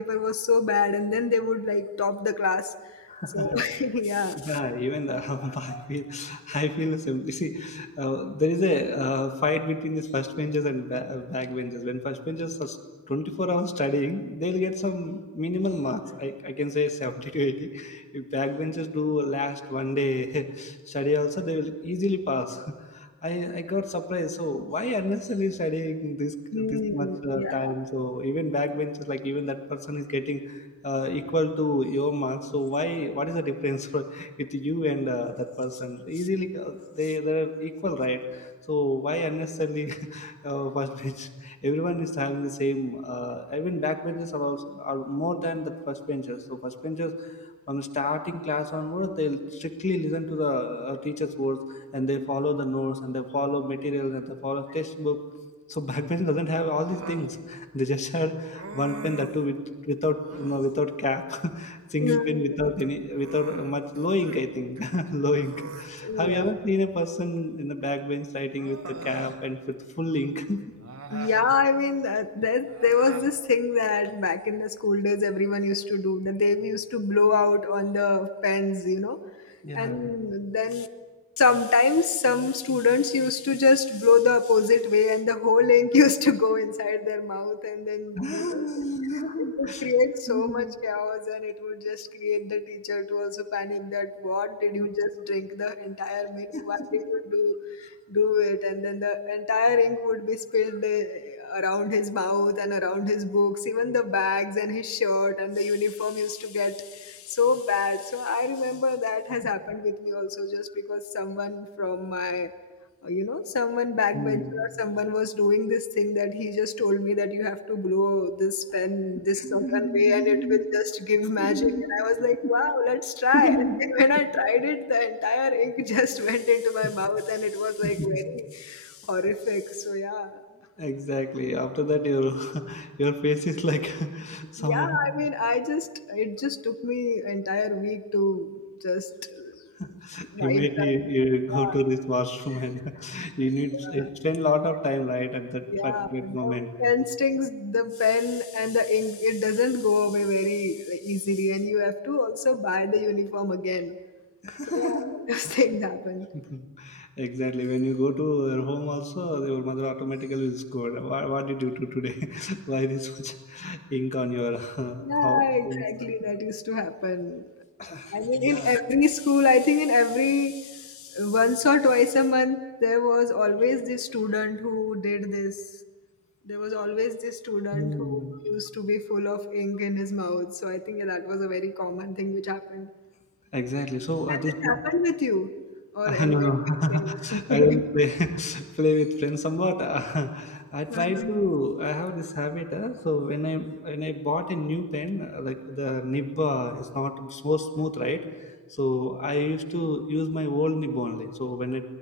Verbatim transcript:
paper was so bad, and then they would like top the class. So yeah. Yeah, even the, I feel I feel the same. You see, uh, there is a uh, fight between these first benches and ba- uh, back benches. When first benches are twenty-four hours studying, they'll get some minimal marks. I, I can say seventy to eighty. If back benches do last one day study also, they will easily pass. I, I got surprised. So why unnecessarily studying this this much Mm, uh, yeah. time? So even backbenchers, like even that person is getting uh, equal to your marks. So why? What is the difference for, with you and uh, that person? Easily uh, they they're equal, right? So why unnecessarily uh, first bench? Everyone is having the same. Uh, even backbenchers are also are more than the first benchers. So first benchers from starting class onwards, they'll strictly listen to the uh, teacher's words, and they follow the notes, and they follow materials, and they follow textbook. So backbench doesn't have all these things. They just had one pen, that too with, without you know, without cap, single pen without any without much low ink. I think low ink. Have you ever Yeah. seen a person in the backbench writing with the cap and with full ink? Yeah, I mean, uh, there, there was this thing that back in the school days everyone used to do, that they used to blow out on the pens, you know, Yeah. and then sometimes some students used to just blow the opposite way and the whole ink used to go inside their mouth, and then, you know, it would create so much chaos, and it would just create the teacher to also panic that what did you just drink the entire milk? Why did you do do it? And then the entire ink would be spilled uh, around his mouth and around his books, even the bags and his shirt and the uniform used to get so bad. So I remember that has happened with me also, just because someone from my uh, you know, someone backbencher or Hmm. someone was doing this thing, that he just told me that you have to blow this pen this certain way and it will just give magic, and I was like, wow, let's try. And then when I tried it, the entire ink just went into my mouth, and it was like very horrific. So yeah. Exactly. After that, your your face is like Yeah, someone. I mean, I just it just took me entire week to just wipe Immediately, that. you go to this washroom and you need you spend a lot of time, right, at that Yeah, particular the moment. pen stings, the pen and the ink, it doesn't go away very like, easily, and you have to also buy the uniform again. So yeah, those things happen. Exactly. When you go to your home, also your mother automatically will scold. What, what did you do today? Why this much ink on your uh, house? Yeah, exactly. That used to happen. I mean, in Yeah. every school, I think in every once or twice a month, there was always this student who did this. There was always this student who Hmm. used to be full of ink in his mouth. So I think that was a very common thing which happened. Exactly. So uh, Has this. it happened with you or Uh, no, no. anybody I else? don't play play with friends. Somewhat, uh, I try to. I have this habit. Uh, so when I when I bought a new pen, uh, like the nib uh, is not so smooth, right? So I used to use my old nib only. So when it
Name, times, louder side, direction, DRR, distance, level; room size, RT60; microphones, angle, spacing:
voice 1, 0.0-2.7 3.3-4.6 26.5-27.7 62.0-62.5 66.0-66.5 71.1-79.2 79.7-80.9 81.4-88.6 89.6-97.6 98.1-112.5 113.0-123.6 123.9-130.4 134.6-138.5 138.8-139.6 140.3-140.9 141.5-141.7 143.7-144.1 145.7-153.9 154.8-156.3 165.0-167.4 168.1-175.6 176.5-182.9 184.3-185.5 185.9-186.5 186.9-187.8 190.9-191.4, left 4 dB, 90° left, 13 dB, 0.9 m, -25 dB
voice 2, 3.1-3.6 4.4-12.8 13.1-47.4 47.7-55.2 55.7-70.6 71.1-71.3 79.6-80.1 88.1-89.9 90.3-90.7 94.7-94.9 96.5-97.0 109.4-109.5 114.1-114.6 119.4-120.6 121.4-121.8 122.4-122.5 123.3-123.8 127.8-128.1 130.8-135.0 139.8-146.7 154.4-155.1 156.3-165.8 167.8-168.7 177.7-178.4 183.5-184.8 186.0-201.8, left 1 dB, 35° left, 8 dB, 1.8 m, -28 dB
Human voice, 56.8-57.3 58.5-59.4 60.2-60.7 62.6-64.4 64.8-64.9 65.4-66.6 67.8-67.9 68.6-69.4 70.8-71.6 72.7-73.3, right 3 dB, 85° right, 1.5 m, -40 dB
23.5 x 20.0 x 9.7 m, 1.3 s
head